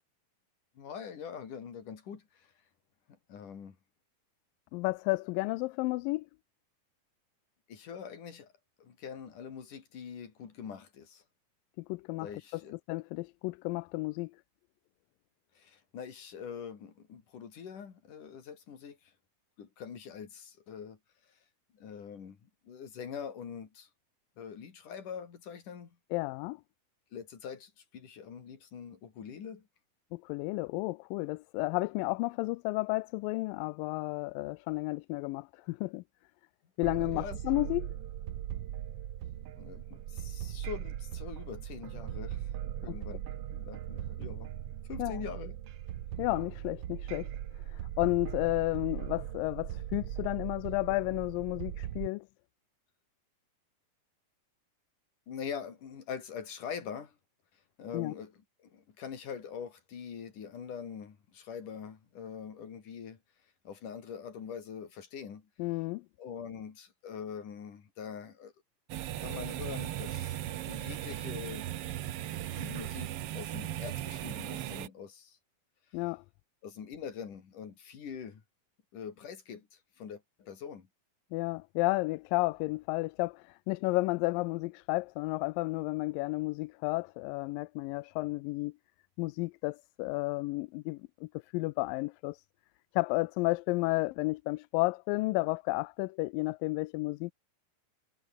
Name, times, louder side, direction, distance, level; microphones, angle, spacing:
voice 1, 0.8-2.5 3.3-3.8 7.7-8.5 8.8-11.2 12.2-12.8 15.6-19.1 19.6-21.0 21.7-22.4 22.6-23.9 24.4-26.0 27.1-29.7 37.0-37.4 39.6-43.2 43.5-44.5 44.9-45.6 55.3-57.2 57.8-63.2 63.6-65.5 66.2-68.5 68.9-71.6 72.6-75.4 75.9-76.0 76.6-78.4 78.9-80.9, left 7 dB, 65° left, 4.7 m, -44 dB
voice 2, 4.7-6.3 11.8-12.3 12.5-12.6 12.9-14.3 26.1-26.6 30.1-36.0 36.8-37.9 42.9-43.0 45.0-45.2 46.2-47.3 47.7-52.3 57.9-58.1 65.6-66.0 75.9-76.2 81.3-88.7 89.2-92.4 92.9-97.3, left 23 dB, 85° left, 2.3 m, -32 dB
sound 1, 36.8-52.1, right 12 dB, 65° right, 1.6 m, -39 dB
sound 2, 68.9-74.9, right 13 dB, 80° right, 1.3 m, -37 dB
omnidirectional pair, 4.0 m